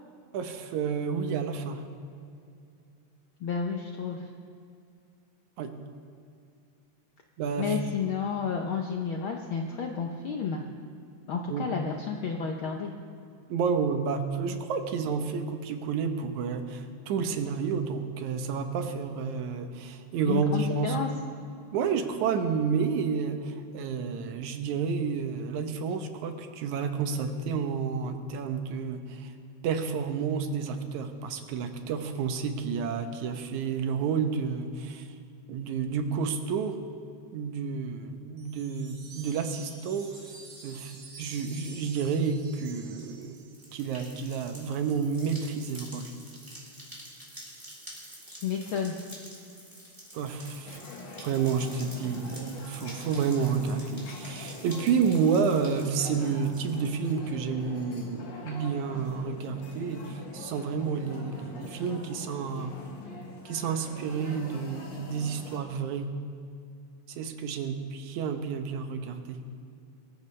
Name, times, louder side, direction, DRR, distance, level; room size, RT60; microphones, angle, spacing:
voice 1, 0.3-1.8 5.6-5.7 7.4-7.7 11.5-11.7 13.5-21.0 21.7-29.3 29.6-35.1 35.5-36.8 37.3-40.1 40.6-40.9 41.2-43.4 43.7-46.1 50.1-50.8 51.2-62.8 63.5-66.1 67.1-69.4, right 6 dB, 80° right, 7 dB, 2.4 m, -30 dB
voice 2, 3.4-4.3 7.6-10.7 11.3-12.9 20.3-21.1 48.3-48.9, left 6 dB, 75° left, 2 dB, 1.2 m, -31 dB
sound 1, 38.4-43.7, right 3 dB, 60° right, 2.7 m, -49 dB
sound 2, 42.9-57.1, equal, 5° right, 3.2 m, -48 dB
sound 3, 50.6-65.6, left 3 dB, 45° left, 1.8 m, -44 dB
23.0 x 14.0 x 3.3 m, 2.5 s
omnidirectional pair, 3.3 m